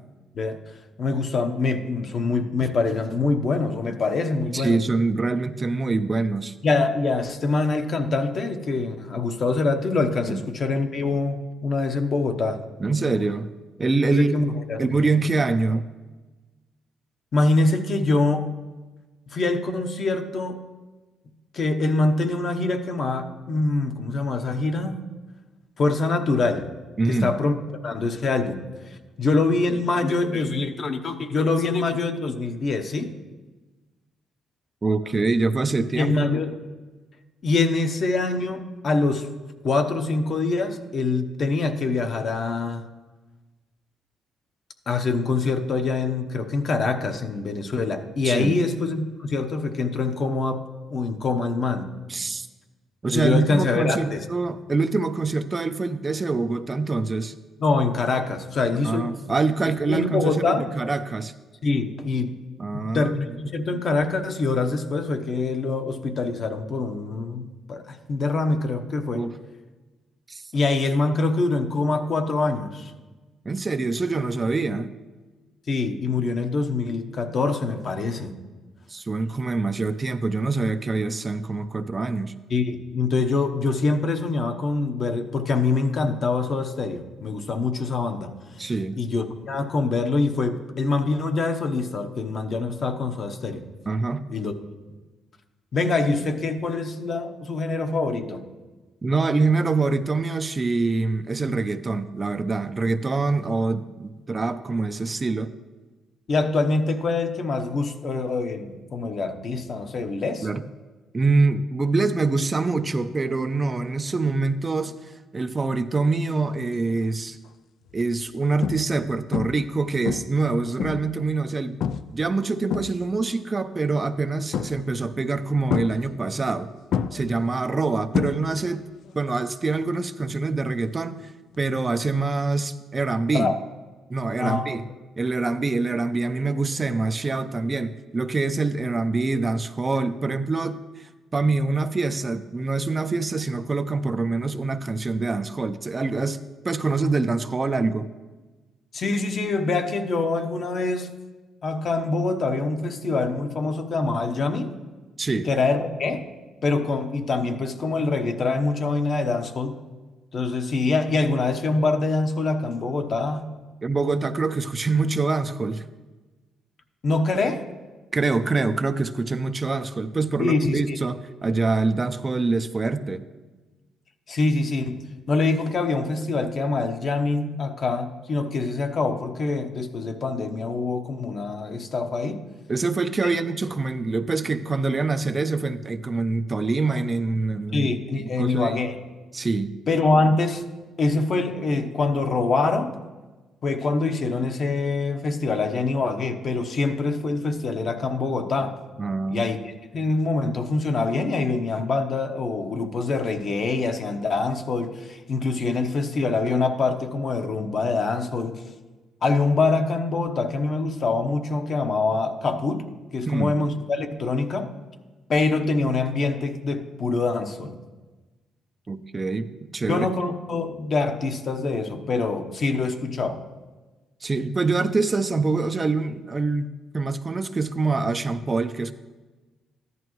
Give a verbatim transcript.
No me gustan, me, son muy, me parecen muy buenos, o me parecen muy Sí, buenos. son realmente muy buenos. Y a, y a este man, el cantante, el que a Gustavo Cerati, lo alcancé a escuchar en vivo una vez en Bogotá, En serio. ¿Él, antes de que él, él muriera. murió en qué año? Imagínese que yo fui al concierto que el man tenía una gira que llamaba, mm, ¿cómo se llama esa gira? Fuerza Natural, que estaba Mm. promocionando ese álbum. Yo lo vi en mayo del dos mil, yo lo vi en mayo del dos mil diez, ¿sí? Ok, ya fue hace En tiempo. mayo. Y en ese año, a los cuatro o cinco días, él tenía que viajar a, a hacer un concierto allá en, creo que en Caracas, en Venezuela. Y ahí Sí. después del concierto fue que entró en coma o en coma el man. O sea, Entonces yo el lo alcancé último a ver antes. concierto, el último concierto de él fue el de ese de Bogotá, entonces. No, en Caracas. O sea, él hizo, Ah, ah, él, cal- él en alcanzó a hacer el de Bogotá, Caracas. sí, y Ah, terminó el concierto en Caracas y horas después fue que lo hospitalizaron por un, por ahí, un derrame, creo que fue. uf, Y ahí el man creo que duró en coma cuatro años. en serio, eso yo no sabía. Sí, y murió en el dos mil catorce, me parece. Suben como demasiado tiempo. Yo no sabía que había estado en como cuatro años. Y entonces yo, yo siempre soñaba con ver, porque a mí me encantaba Soda Stereo, me gusta mucho esa banda. Sí, Y yo soñaba con verlo y fue, el man vino ya de solista, porque el man ya no estaba con Soda Stereo. ajá. Y lo, venga, ¿y usted qué, cuál es la, su género favorito? No, el género favorito mío sí es el reggaetón, la verdad. El reggaetón o trap, como ese estilo. Y actualmente, ¿cuál es el que más gusta, eh, como el artista, no sé, Bless? Claro. Mm, Bublés me gusta mucho, pero no, en estos momentos el favorito mío es, es un artista de Puerto Rico que es nuevo, es realmente muy nuevo. O sea, él lleva mucho tiempo haciendo música, pero apenas se empezó a pegar como el año pasado. Se llama Arroba, pero él no hace, bueno, hace- tiene algunas canciones de reggaetón, pero hace más R and B. No, R and Ah, B. El R and B, el R and B a mí me gusta demasiado también. Lo que es el R and B, dancehall. Por ejemplo, para mí una fiesta no es una fiesta si no colocan por lo menos una canción de dancehall. Algo- es- Pues conoces del dancehall algo. sí, sí, sí, vea que yo alguna vez acá en Bogotá había un festival muy famoso que llamaba el Yami, que era Sí, de reggae, pero con, y también pues como el reggae trae mucha vaina de dancehall. Entonces sí, y alguna vez fui a un bar de dancehall acá en Bogotá. en Bogotá creo que escuchan mucho dancehall. ¿No cree? Creo, creo, creo que escuchan mucho dancehall. Pues por lo Sí, que he sí, visto, sí. allá el dancehall es fuerte. Sí, sí, sí. No le digo que había un festival que llamaba el Jamming acá, sino que ese se acabó porque después de pandemia hubo como una estafa ahí. Ese fue el que habían hecho como en, pues que cuando le iban a hacer ese fue en- en- como en Tolima, en, en, en Sí, en, en cosa ahí. Ibagué. Sí, Pero antes, ese fue el- eh, cuando robaron, fue cuando hicieron ese festival allá en Ibagué, pero siempre fue el festival era acá en Bogotá. Y ah, ahí en un momento funcionaba bien y ahí venían bandas o grupos de reggae y hacían dancehall. Inclusive en el festival había una parte como de rumba de dancehall. Había un bar acá en Bogotá que a mí me gustaba mucho que llamaba Caput, que es como de hmm, música electrónica, pero tenía un ambiente de puro dancehall. ok, Yo no chévere. conozco de artistas de eso, pero sí lo he escuchado. Sí, pues yo de artistas tampoco, o sea, el, un- el que más conozco es como a, a Sean Paul, que es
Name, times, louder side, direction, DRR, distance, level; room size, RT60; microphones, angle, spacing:
voice 1, 1.0-4.8 6.6-12.6 14.1-14.8 17.3-18.5 19.3-20.6 21.5-25.0 25.8-26.7 27.1-27.5 27.8-28.6 28.9-33.1 36.0-36.5 37.4-39.3 39.6-42.8 44.9-50.6 50.9-51.9 53.1-54.2 57.6-59.1 59.9-60.6 61.6-62.3 62.7-69.2 70.5-72.9 75.7-78.3 82.5-88.3 89.0-93.6 94.3-94.5 95.7-98.4 106.3-110.5 133.3-133.6 134.4-134.8 148.9-151.1 151.6-154.7 155.5-156.3 156.6-159.8 160.3-163.5 167.0-167.6 170.4-171.0 174.3-175.0 175.3-182.4 187.7-189.0 189.9-190.6 191.0-192.9 193.6-198.8 199.3-199.6 199.9-208.6 209.2-212.9 213.1-214.7 215.3-217.8 219.9-223.4, left 3 dB, 50° left, 6 dB, 1.0 m, -24 dB
voice 2, 4.5-6.5 10.3-10.4 12.8-13.5 13.8-14.3 14.8-15.9 27.0-27.4 34.8-36.1 48.2-48.6 52.1-52.5 53.0-57.3 58.8-61.3 62.6-63.1 69.1-69.3 70.3-70.4 73.4-74.9 78.9-82.3 88.6-89.0 93.9-94.3 99.0-105.5 110.4-110.6 111.1-114.9 115.3-117.4 117.9-121.8 122.1-126.7 127.1-128.8 129.1-131.3 131.6-133.5 134.1-134.8 135.2-148.1 155.2-155.5 163.8-165.8 168.1-173.2 182.7-187.9 188.4-188.8 189.3-189.7 199.0-199.5 213.3-213.6 218.9-220.1 224.2-228.9, right 3 dB, 30° right, 10 dB, 0.5 m, -25 dB
sound 1, 117.0-117.3 117.9-118.0 118.6-119.0 119.3-119.7 120.1-121.2 121.8-122.2 122.5-123.3 124.5-125.0 125.7-126.6 126.9-128.8 129.1-129.5 131.5-131.6, left 8 dB, 70° left, 0.4 m, -28 dB
13.5 x 11.0 x 3.1 m, 1.2 s
cardioid pair, 90°, 0 cm